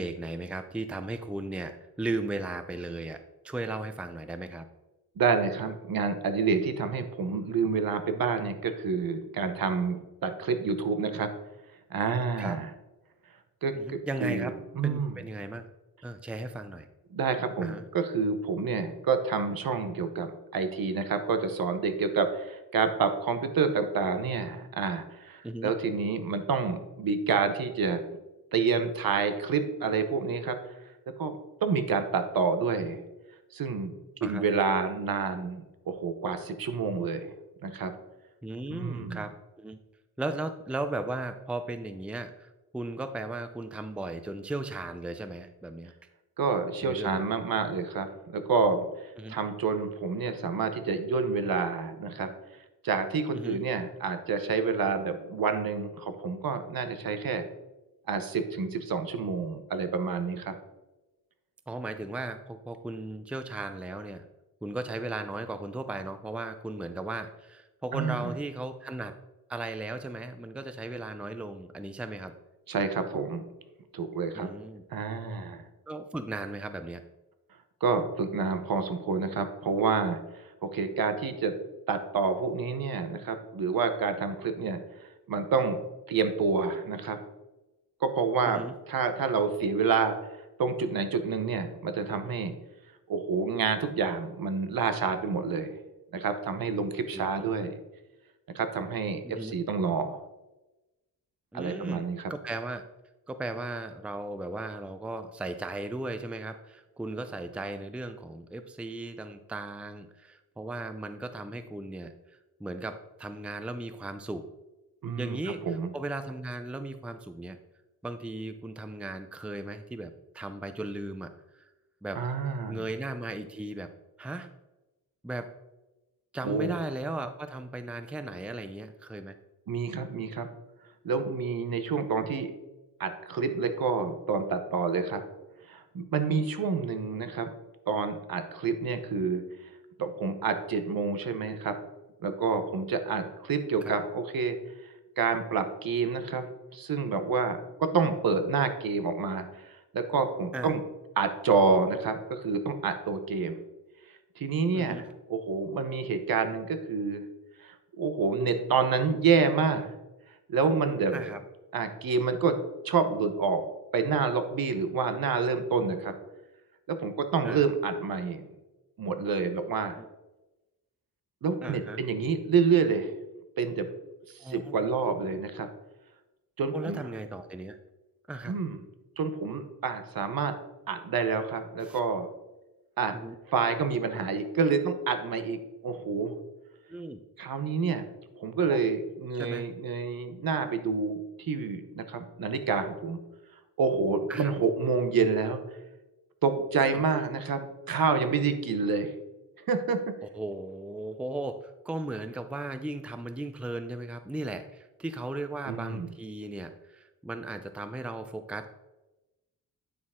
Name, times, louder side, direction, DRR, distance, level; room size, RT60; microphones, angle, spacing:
voice 1, 0.0-4.7 12.4-12.6 13.7-14.6 14.8-15.6 16.0-16.9 17.6-17.8 25.4-25.7 34.2-34.4 38.4-39.3 39.6-39.8 40.2-45.9 46.8-47.2 49.2-49.4 53.3-53.6 61.7-64.3 64.6-69.2 69.5-72.3 74.3-74.8 75.9-77.0 88.4-88.7 97.1-97.5 99.2-99.5 101.5-102.8 103.3-112.1 112.6-114.5 115.2-117.6 118.0-121.7 122.0-122.2 122.7-123.9 124.2-124.5 125.2-125.5 126.3-129.4 143.8-144.0 150.5-150.7 154.7-155.1 161.1-161.4 167.4-167.6 170.0-170.1 171.6-172.0 174.4-174.8 176.7-177.8 178.3-178.5 181.8-182.0 183.1-183.3 186.9-187.2 188.7-188.8 189.4-189.7 194.3-194.5 196.9-197.0 200.4-208.7, right 2 dB, 5° right, 9 dB, 0.4 m, -36 dB
voice 2, 5.2-11.3 11.9-12.7 13.6-14.5 14.8-15.1 17.1-28.1 28.5-30.6 31.2-31.3 31.6-33.0 33.5-33.9 34.2-37.3 37.6-37.9 38.7-39.2 46.4-48.1 48.3-48.8 49.3-52.3 52.8-57.4 58.1-60.5 67.9-68.3 72.7-73.4 73.9-74.5 74.9-75.6 77.8-80.2 80.6-81.5 81.9-84.8 85.3-85.8 86.1-87.2 88.0-90.2 90.6-92.5 93.1-95.8 96.1-97.8 98.5-100.2 101.5-102.3 115.0-115.4 115.7-115.9 122.2-122.8 126.4-126.8 129.7-130.5 131.0-132.5 133.0-135.2 135.7-137.5 137.9-139.4 140.0-141.7 142.2-144.6 145.2-150.8 151.2-153.6 154.4-157.2 157.6-159.9 160.5-161.2 161.7-162.6 162.8-163.7 163.9-166.1 166.9-168.5 169.0-170.0 171.4-173.1 173.6-173.9 174.5-175.7 176.6-177.0 178.5-178.8 179.2-180.5 180.9-182.3 183.0-183.2 183.5-186.3 187.4-188.0 188.4-193.2 193.8-195.6 196.4-199.1 199.7-200.0 205.7-206.1, right 5 dB, 60° right, 9 dB, 0.9 m, -28 dB
9.5 x 4.2 x 3.7 m, 1.0 s
cardioid pair, 70°, 40 cm